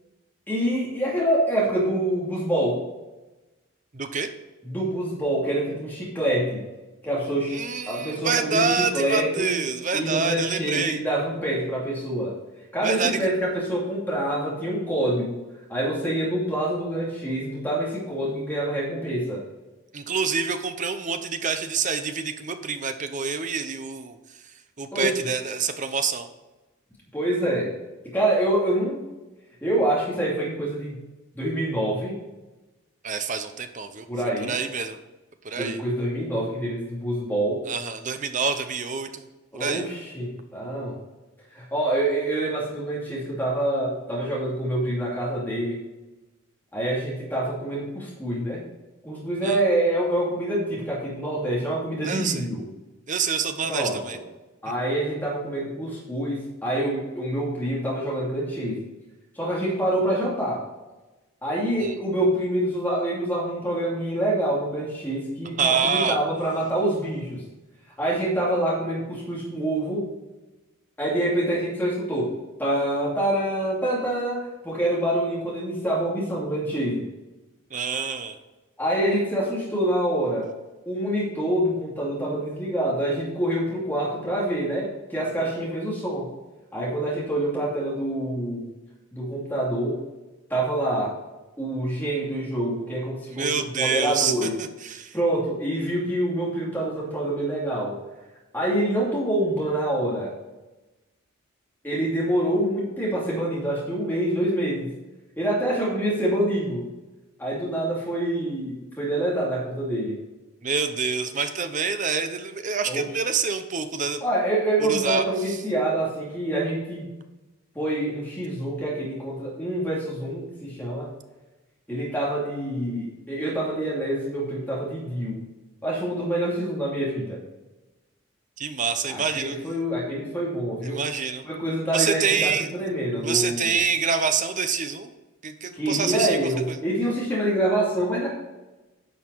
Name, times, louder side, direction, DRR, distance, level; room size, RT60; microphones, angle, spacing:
voice 1, 0.5-2.8 4.7-6.6 7.0-7.6 7.9-9.5 9.9-12.3 12.7-15.4 15.7-19.4 24.9-25.1 27.1-27.7 28.1-29.0 29.6-30.9 31.3-32.2 34.1-34.5 35.6-37.6 39.5-40.9 41.5-45.8 46.7-48.6 49.0-52.6 53.6-54.2 54.6-58.8 59.4-60.6 61.4-67.4 68.0-70.1 71.0-72.3 72.6-77.1 78.8-80.5 80.9-86.3 86.7-88.7 89.1-90.0 90.5-91.2 91.6-94.5 95.1-98.0 98.5-100.3 101.8-104.9 105.4-106.9 107.4-110.2 112.9-113.0 114.2-117.1 117.7-121.1 121.9-125.4 125.8-127.4 129.1-131.0 131.4-133.7 135.7-138.3, right 1 dB, 10° left, -5 dB, 2.6 m, -26 dB
voice 2, 3.9-4.3 7.5-11.0 12.8-13.3 19.9-24.2 24.8-26.3 33.0-34.1 34.4-35.0 35.4-35.8 37.6-39.3 39.5-39.8 49.4-49.6 52.0-52.5 53.1-54.2 61.8-61.9 65.6-66.2 77.7-78.4 93.3-95.2 110.6-114.2 114.8-115.6 128.6-129.6 130.8-131.4 131.9-132.7 133.2-135.1 135.4-136.8, right 5 dB, 35° right, 9 dB, 0.7 m, -27 dB
10.5 x 5.7 x 4.6 m, 1.1 s
head